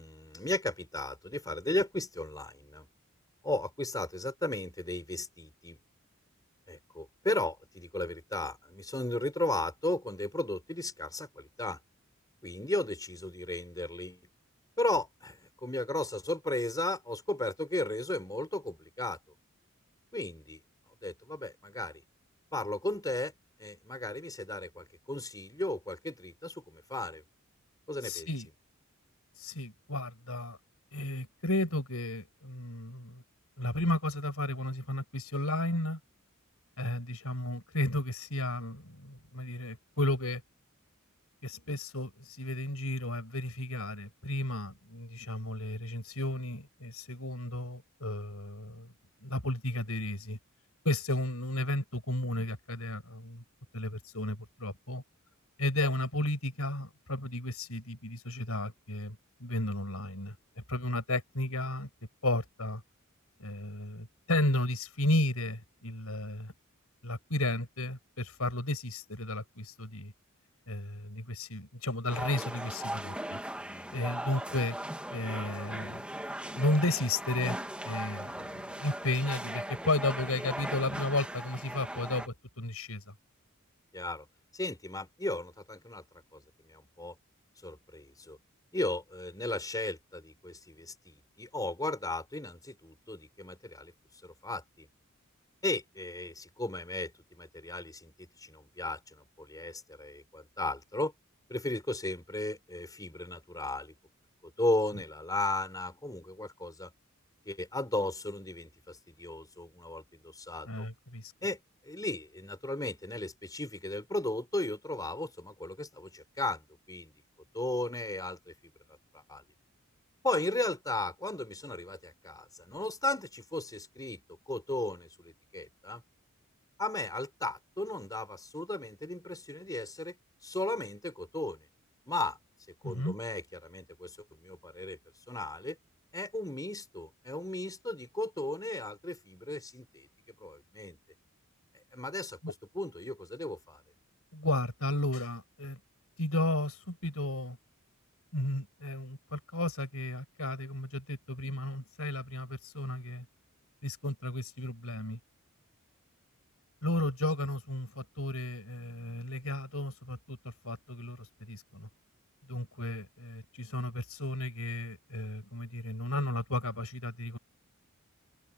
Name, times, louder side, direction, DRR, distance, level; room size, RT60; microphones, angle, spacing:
voice 1, 0.0-2.9 3.4-5.8 6.7-11.8 12.4-14.2 14.8-19.2 20.1-20.6 21.0-22.0 22.5-23.3 23.6-27.2 27.9-28.3 73.6-74.1 83.9-84.2 84.5-86.0 86.3-86.4 86.7-87.1 87.6-88.4 88.7-93.9 94.2-94.9 95.6-101.1 101.5-103.9 104.4-106.9 107.5-110.8 111.4-111.6 111.8-117.1 117.5-118.5 119.1-119.4 120.2-124.2 124.5-126.0 126.8-130.1 130.4-131.6 132.1-132.4 132.8-135.0 135.3-135.8 136.1-140.1 140.4-141.0 141.9-142.4 142.7-143.8, left 2 dB, 15° left, 6.2 m, -35 dB
voice 2, 28.0-28.5 29.4-30.6 30.9-33.2 33.6-36.0 36.8-40.4 41.4-48.9 49.2-50.4 50.8-53.4 53.7-55.0 55.6-60.3 60.7-61.9 62.2-62.8 63.4-66.5 67.0-70.1 70.7-73.4 73.9-74.8 75.1-76.0 76.5-77.6 77.8-83.0 110.6-111.2 132.8-133.2 142.4-142.5 144.3-145.8 146.2-147.6 148.3-153.2 153.8-155.2 156.8-161.9 162.5-167.4, left 1 dB, 85° left, 6.8 m, -33 dB
sound 1, 72.1-82.3, right 1 dB, 5° right, 1.7 m, -39 dB
open air
head